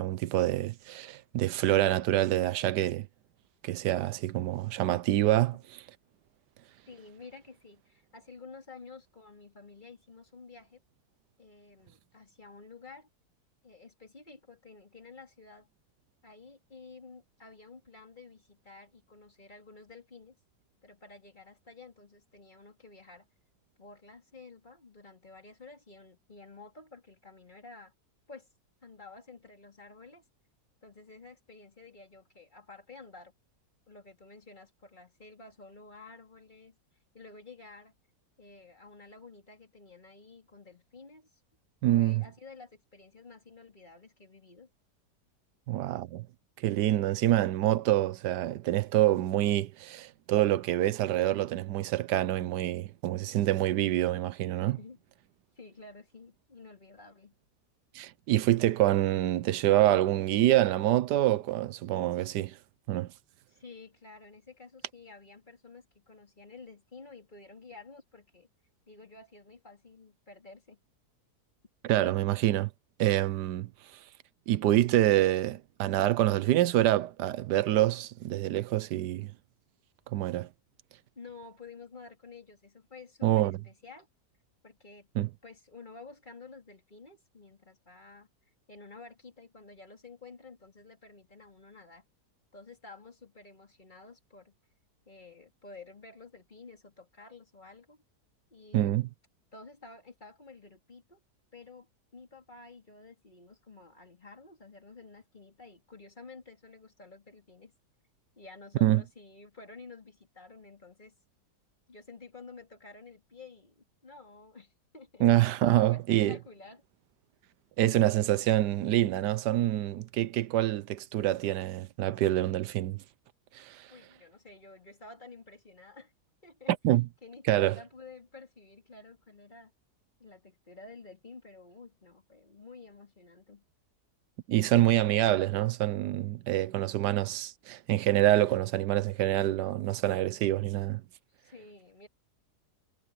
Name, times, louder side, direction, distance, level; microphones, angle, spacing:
voice 1, 0.0-3.1 3.6-5.6 41.8-42.2 45.7-46.3 46.6-54.8 57.9-62.6 62.9-63.1 71.8-72.7 73.0-73.7 74.5-79.3 80.1-80.5 83.2-83.6 85.2-85.3 98.7-99.1 108.8-109.0 115.2-116.4 117.8-123.0 123.5-123.9 126.8-127.1 127.5-127.8 134.5-141.0, right 14 dB, 90° right, 1.3 m, -26 dB
voice 2, 6.9-10.8 11.4-13.1 13.6-15.7 16.2-20.4 20.8-23.3 23.8-27.9 28.3-28.5 28.8-30.2 30.8-33.3 33.9-36.8 37.1-37.9 38.4-41.3 41.9-44.7 54.6-55.0 55.6-57.3 63.5-68.5 68.9-70.8 81.2-84.1 84.6-85.1 85.4-88.3 88.7-92.1 92.5-94.6 95.1-98.0 98.5-99.0 99.5-101.2 101.5-107.7 108.4-111.1 111.9-115.3 115.7-116.8 123.9-126.1 126.4-126.7 127.2-129.7 130.2-133.6 141.4-142.1, left 4 dB, 30° left, 2.9 m, -51 dB
omnidirectional pair, 1.7 m